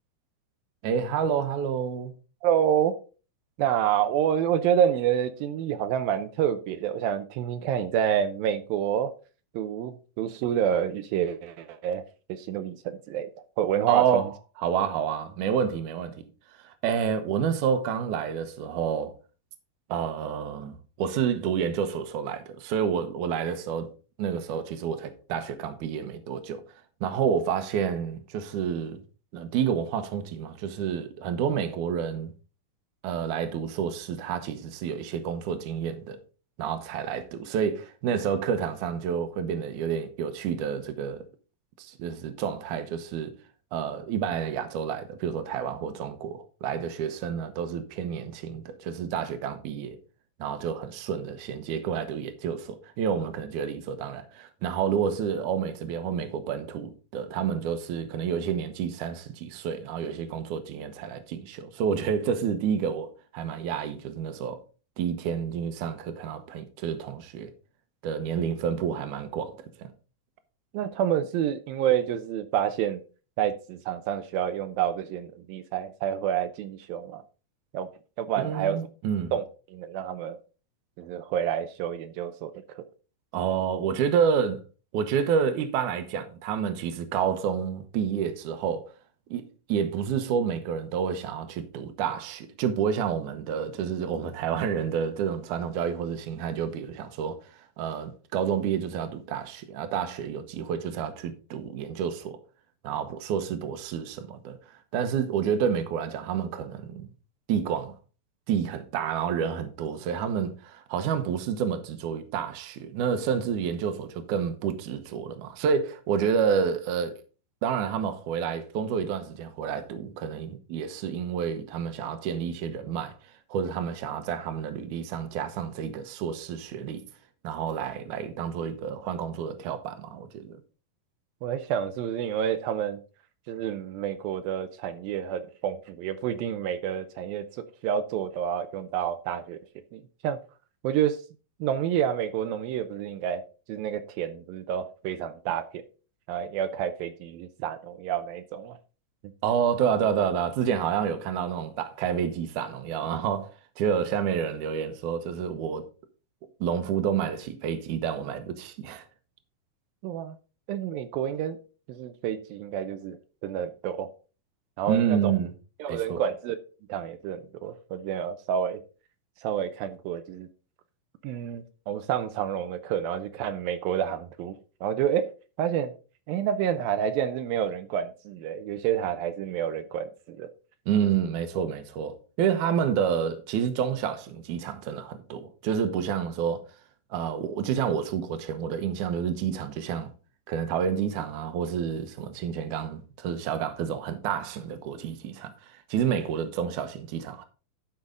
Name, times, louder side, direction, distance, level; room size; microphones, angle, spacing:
voice 1, 0.8-2.1 13.9-14.3 14.6-16.3 16.6-19.2 19.9-23.9 24.2-26.6 27.0-29.0 29.3-32.3 33.0-36.2 36.6-41.3 41.8-43.3 43.7-50.0 50.4-64.6 65.0-67.5 68.0-69.9 78.4-79.3 83.3-84.6 84.9-88.9 89.3-97.4 97.8-102.4 102.8-107.1 107.5-108.0 108.5-117.2 117.6-123.2 123.5-127.0 127.4-130.6 149.4-155.9 156.6-159.1 164.9-165.5 165.9-166.2 180.9-186.6 187.1-190.1 190.5-197.5, right 7 dB, 70° right, 2.3 m, -29 dB
voice 2, 2.4-3.0 3.6-9.1 9.5-12.0 12.3-13.3 13.6-14.2 70.7-73.0 73.4-77.2 77.7-77.9 78.2-78.8 79.3-79.4 79.7-80.4 81.0-82.9 131.4-133.0 133.5-139.6 139.9-140.4 140.8-141.2 141.6-143.4 143.7-145.8 146.3-148.8 160.0-160.4 160.7-161.6 161.9-163.2 163.4-164.1 164.8-165.3 165.8-166.6 166.9-168.8 169.4-170.5 171.2-175.3 175.6-175.9 176.3-180.5 181.2-181.3, right 9 dB, 85° right, 2.5 m, -28 dB
12.0 x 5.6 x 3.8 m
omnidirectional pair, 4.1 m